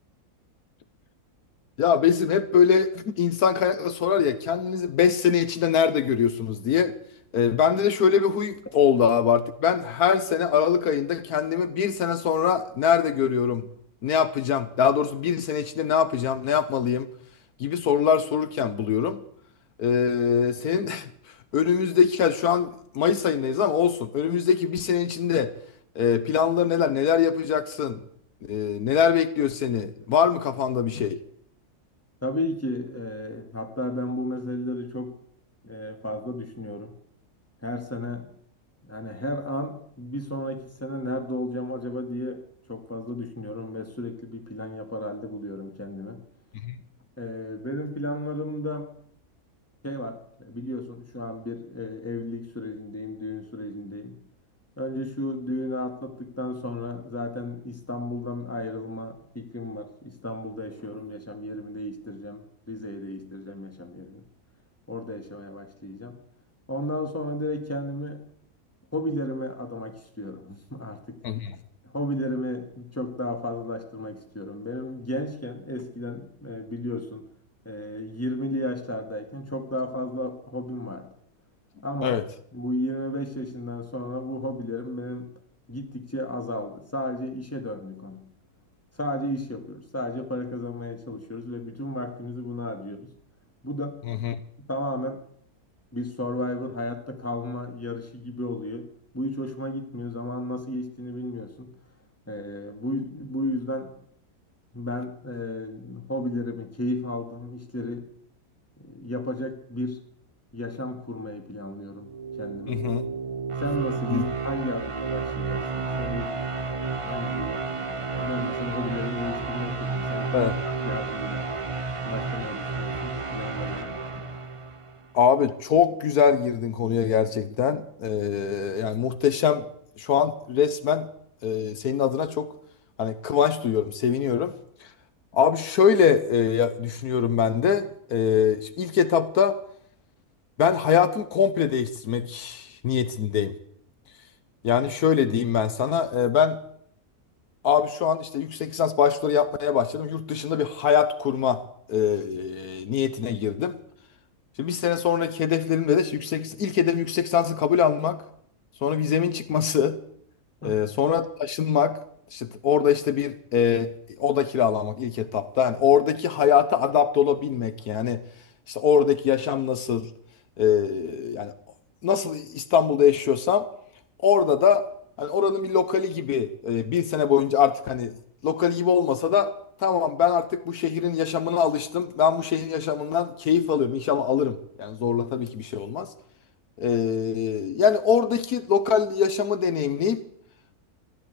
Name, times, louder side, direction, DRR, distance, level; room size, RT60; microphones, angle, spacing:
voice 1, 1.8-6.9 7.3-13.6 14.0-17.1 17.6-19.2 19.8-21.1 21.5-22.7 22.9-25.5 25.9-28.0 28.5-31.2 46.6-46.7 71.2-71.5 82.0-82.2 94.1-94.4 112.7-113.1 114.1-114.2 120.3-120.5 125.1-129.6 130.0-131.1 131.4-132.5 133.0-134.5 135.3-139.6 140.6-143.5 144.6-146.6 147.6-151.6 151.9-153.8 154.6-158.2 158.8-160.0 160.6-162.0 162.3-163.9 164.2-168.2 168.7-170.1 170.6-171.5 172.0-173.7 174.2-174.8 175.2-178.1 178.4-179.5 179.8-186.1 186.8-190.2, left 8 dB, 75° left, 12 dB, 1.4 m, -23 dB
voice 2, 32.2-35.1 35.6-36.9 37.6-38.3 38.8-42.4 42.7-46.2 47.2-48.9 49.8-54.2 54.8-64.2 64.9-66.2 66.7-68.2 68.9-71.2 71.8-77.3 77.7-81.1 81.8-82.2 82.5-85.3 85.7-88.2 88.9-93.1 93.6-94.0 94.6-95.2 95.9-98.9 99.1-101.7 102.3-103.9 104.7-108.1 108.8-110.0 110.5-112.1 112.4-112.8 113.6-116.3 117.0-120.5 120.8-121.5 122.0-124.3 160.6-160.8, left 1 dB, 10° left, 4 dB, 2.0 m, -33 dB
sound 1, 111.9-125.1, right 4 dB, 30° right, 0.7 m, -31 dB
14.5 x 11.5 x 8.2 m, 0.64 s
omnidirectional pair, 1.6 m